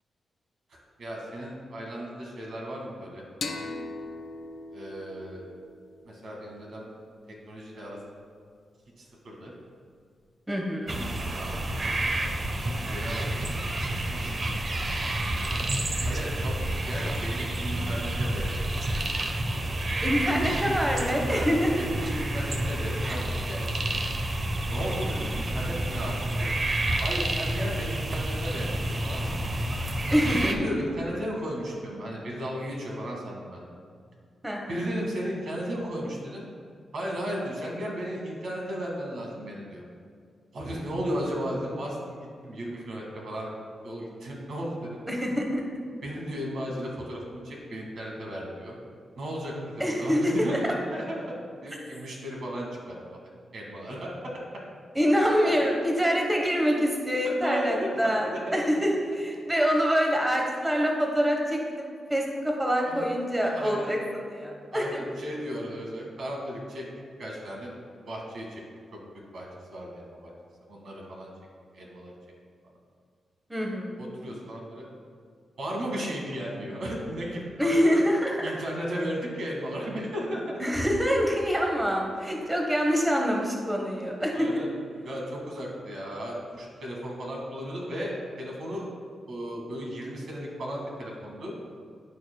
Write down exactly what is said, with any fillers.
Ya senin ailende de şeyler var mı böyle? Ee, Mesela benim dedem teknolojiyle arası hiç sıfırdı. Hı hı. Daha şeyler aldı. Hayır, yok. Yani belli internete de, İnternete verme. internette de çok yani. Ne oldu dedim, internet mi lazım? Hayır, sen gel benim internete de falan. Ben diyorum internete mi koymuş diyorum. Hani bir dalga geçiyor falan sandım ben. Hı Bir hı. dedim seni internete mi koymuş dedim. Hayır hayır diyor, sen gel beni internete vermen lazım benim diyor. Abi ne oluyor acaba dedim. Bastım gittim yirmi kilometre falan yol gittim. Ne oldu dedim. Benim diyor elime acile fotoğrafımı çek beni internete ver diyor. Ne olacak dedim o zaman. Diyor ki müşteri falan çıkar falan elmalara. İnanmıyorum. Ticarete girmek istiyor internetten. Ve onu böyle ağaçlarla fotoğraf çekip Facebook'a falan koyunca Aynen. olacak sanıyor. Aynen şey diyor özel. Tamam dedik çektik birkaç tane. Bahçeyi çektik. Çok büyük bahçesi vardı, elma bahçesi. Onları falan çektik. Elmaları çektik falan. Hı hı. Oturuyoruz falan böyle. Var mı bir şey diyen diyor. Ne gibi? İnternete verdik ya elmaları. Kıyamam. Çok yanlış anlamış konuyu. Aynen. Ya çok uzaktı ya. Tuşlu telefon falan kullanıyorduk ve telefonu e, böyle yirmi senelik falan bir telefondu.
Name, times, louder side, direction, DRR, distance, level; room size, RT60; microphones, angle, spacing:
voice 1, 1.0-3.2 4.7-5.4 6.1-6.9 7.5-8.0 9.0-9.5 11.1-12.0 12.7-13.4 14.0-14.4 16.0-18.8 20.4-20.6 21.0-21.5 21.8-23.8 24.7-26.5 27.0-29.4 30.2-33.7 34.7-36.4 36.9-39.8 40.5-43.5 43.8-45.0 46.0-48.8 49.2-50.6 50.9-53.0 53.5-54.1 55.4-55.5 57.4-58.6 62.9-63.0 63.4-63.9 64.7-66.8 67.2-67.7 68.1-68.6 68.9-69.0 69.3-69.5 69.7-70.3 70.7-71.3 71.7-72.1 74.0-74.9 75.6-78.0 78.4-80.6 84.3-84.7 85.0-88.9 89.3-91.5, equal, 75° right, -2 dB, 1.9 m, -35 dB
sound 1, 3.4-6.8, left 3 dB, 60° left, 0.8 m, -39 dB
voice 2, 10.5-11.0 20.0-21.7 30.1-30.7 34.4-34.8 45.1-45.6 49.8-50.6 54.9-65.0 73.5-73.9 77.6-78.6 80.6-84.6, equal, 10° right, 0 dB, 1.1 m, -25 dB
sound 2, 10.9-30.6, right 1 dB, 45° right, 0.8 m, -29 dB
14.0 x 4.8 x 2.3 m, 2.1 s
cardioid pair, 85°, 0 cm